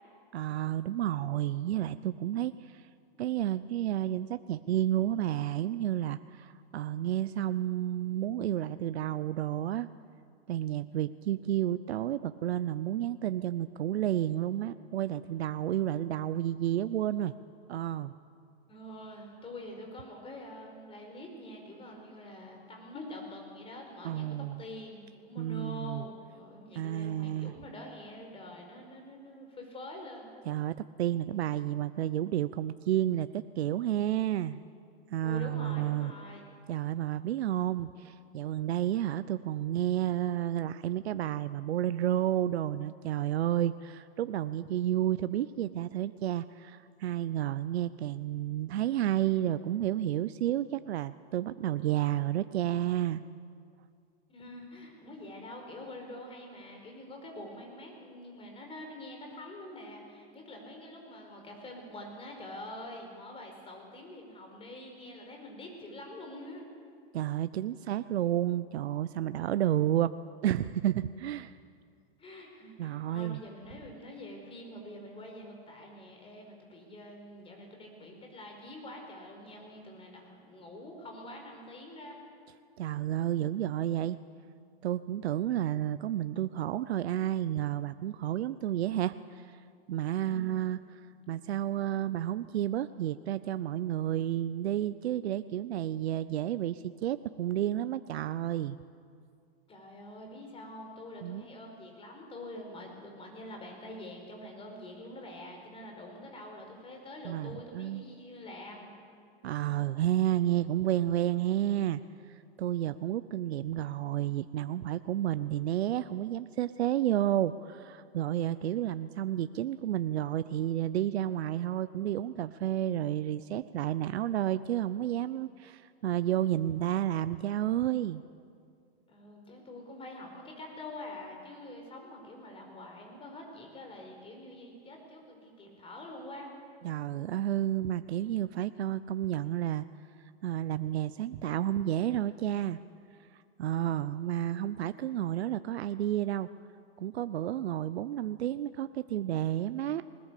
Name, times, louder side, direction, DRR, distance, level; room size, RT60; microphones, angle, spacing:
voice 1, 0.3-2.8 3.2-9.9 10.5-17.3 17.7-18.1 24.0-24.6 25.4-26.1 26.7-27.5 30.5-34.6 35.1-36.1 36.7-53.2 67.1-70.1 70.4-71.5 72.8-73.4 82.8-84.2 84.8-89.6 89.9-91.0 91.3-98.8 101.2-101.4 107.2-108.0 109.4-112.0 112.3-128.2 136.8-139.9 140.4-142.8 143.6-146.5 147.0-150.0, right 12 dB, 90° right, 14 dB, 0.7 m, -31 dB
voice 2, 18.7-24.3 24.6-30.3 35.2-36.5 54.3-66.7 72.2-82.1 90.2-90.5 99.7-108.9 129.1-136.5, left 1 dB, 15° left, 2 dB, 4.9 m, -46 dB
20.5 x 19.5 x 8.4 m, 2.3 s
hypercardioid pair, 135°, 31 cm